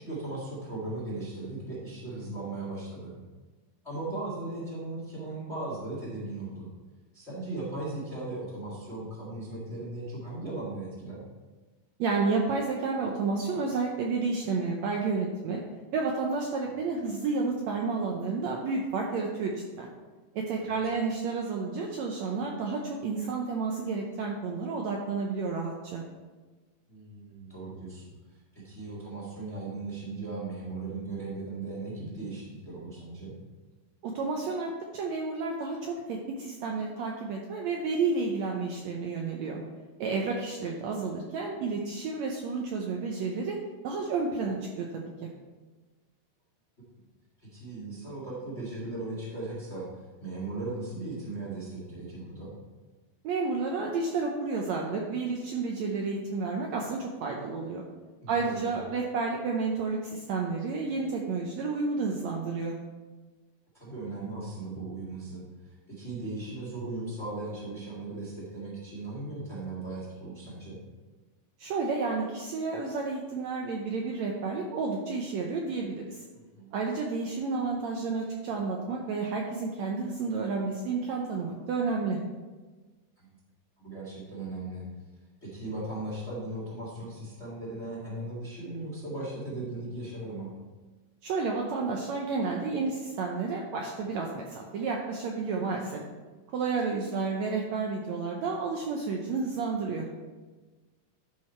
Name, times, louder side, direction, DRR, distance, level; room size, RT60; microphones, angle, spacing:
voice 1, 0.0-3.1 3.8-6.7 7.1-11.2 20.6-20.8 26.9-28.1 28.5-33.3 47.4-49.8 50.2-52.5 58.2-58.7 63.7-70.8 76.3-76.7 83.2-83.3 83.8-84.8 85.4-90.5, right 2 dB, 25° left, -7 dB, 1.6 m, -37 dB
voice 2, 12.0-15.6 15.9-19.9 20.3-26.0 34.0-39.6 40.0-43.6 43.8-45.3 53.2-57.8 58.3-62.8 71.6-76.0 76.7-82.2 91.2-96.0 96.5-100.1, right 4 dB, 80° right, 0 dB, 1.6 m, -31 dB
11.5 x 4.8 x 4.3 m, 1.3 s
omnidirectional pair, 4.0 m